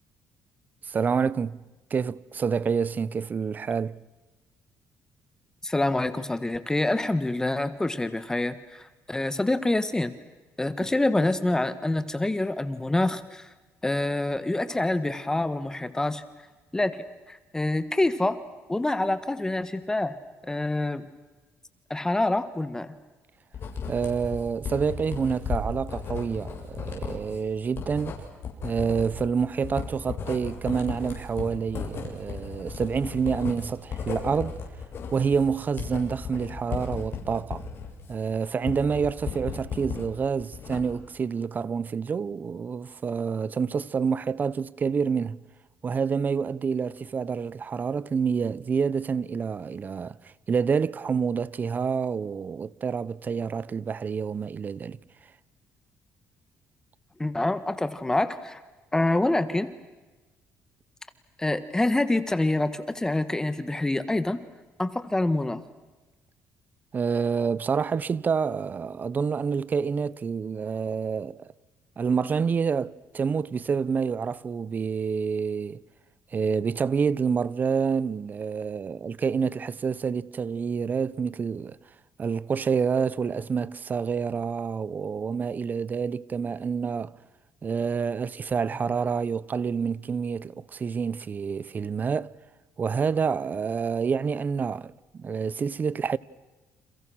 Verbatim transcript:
السلام عليكم. كيفك صديقي ياسين؟ كيف الحال؟ السلام عليكم صديقي، الحمد لله كل شيء بخير. أه، صديقي ياسين، أه، كثيرا ما نسمع عن أن التغير المناخ أه، يؤثر على البحار والمحيطات، لكن أه، كيف وما علاقات بين ارتفاع أه، الحرارة والماء؟ أه، صديقي، هناك علاقة قوية أه، جدا. أه، فالمحيطات تغطي كما نعلم حوالي أه، سبعين في المئة من سطح الأرض، وهي مخزن ضخم للحرارة والطاقة. أه، فعندما يرتفع تركيز الغاز ثاني أكسيد الكربون في الجو، فتمتص المحيطات جزء كبير منه. وهذا ما يؤدي إلى ارتفاع درجة الحرارة المياه، زيادة إلى إلى إلى ذلك حموضتها واضطراب التيارات البحرية وما إلى ذلك. نعم، أتفق معك. أه، ولكن أه، هل هذه التغييرات تؤثر على الكائنات البحرية أيضا أم فقط على المناخ؟ أه، بصراحة بشدة. أه، أظن أن الكائنات ال- أه، المرجانية تموت بسبب ما يعرف ب أه، بتبييض المرجان. أه، الكائنات الحساسة للتغييرات مثل القشيرات والأسماك الصغيرة و- وما إلى ذلك. كما أن أه، ارتفاع الحرارة يقلل من كمية الأكسجين في في الماء. وهذا أه، يعني أن أه، سلسلة الحياة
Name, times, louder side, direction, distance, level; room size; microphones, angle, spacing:
voice 1, 0.8-1.6 1.9-4.0 10.8-10.9 23.9-28.2 28.6-34.6 35.1-37.6 38.1-45.4 45.8-55.0 66.9-71.5 72.0-75.8 76.3-81.8 82.2-87.2 87.6-92.3 92.8-96.2, right 6 dB, 35° right, 0.8 m, -28 dB
voice 2, 5.6-10.1 10.6-13.5 13.8-16.2 16.7-17.0 17.3-18.4 18.7-20.2 20.4-21.1 21.9-23.0 57.2-58.6 58.9-59.7 61.4-64.4 64.8-65.6, left 2 dB, 10° left, 1.4 m, -26 dB
Writing, 23.5-40.1 40.4-41.1, left 5 dB, 45° left, 7.7 m, -35 dB
30.0 x 29.5 x 6.4 m
cardioid pair, 120°, 5 cm